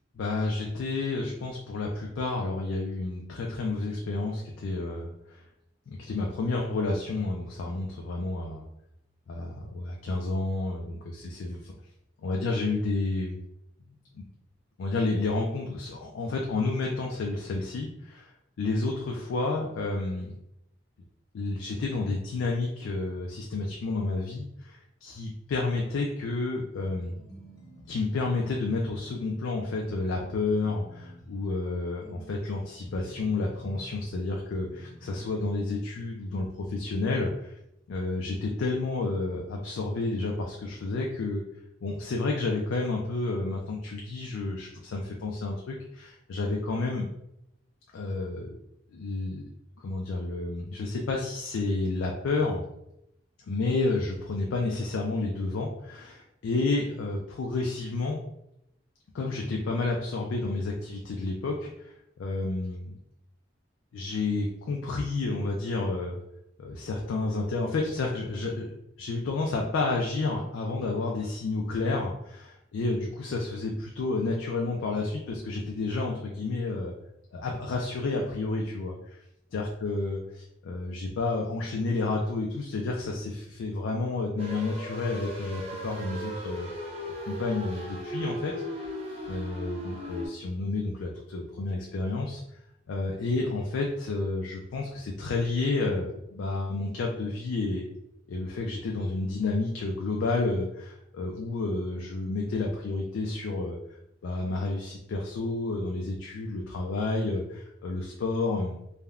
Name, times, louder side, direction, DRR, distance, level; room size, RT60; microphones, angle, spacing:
voice 1, 0.2-5.4 5.9-8.6 9.3-11.7 12.2-13.4 14.2-14.3 14.8-18.3 18.6-20.3 21.3-27.2 27.9-37.5 37.9-41.4 41.8-47.1 47.9-48.6 48.9-49.5 49.8-52.6 53.5-58.2 59.1-61.9 62.2-62.9 63.9-66.2 66.6-76.9 77.3-79.2 79.5-86.7 87.3-88.9 89.3-92.4 92.9-97.9 98.3-103.8 104.2-108.7, left 3 dB, 90° left, 0 dB, 0.4 m, -30 dB
sound 1, 26.7-35.6, equal, 20° left, 0.5 m, -49 dB
sound 2, 84.4-90.3, equal, 30° right, 0.8 m, -37 dB
3.4 x 2.1 x 2.3 m, 0.81 s
head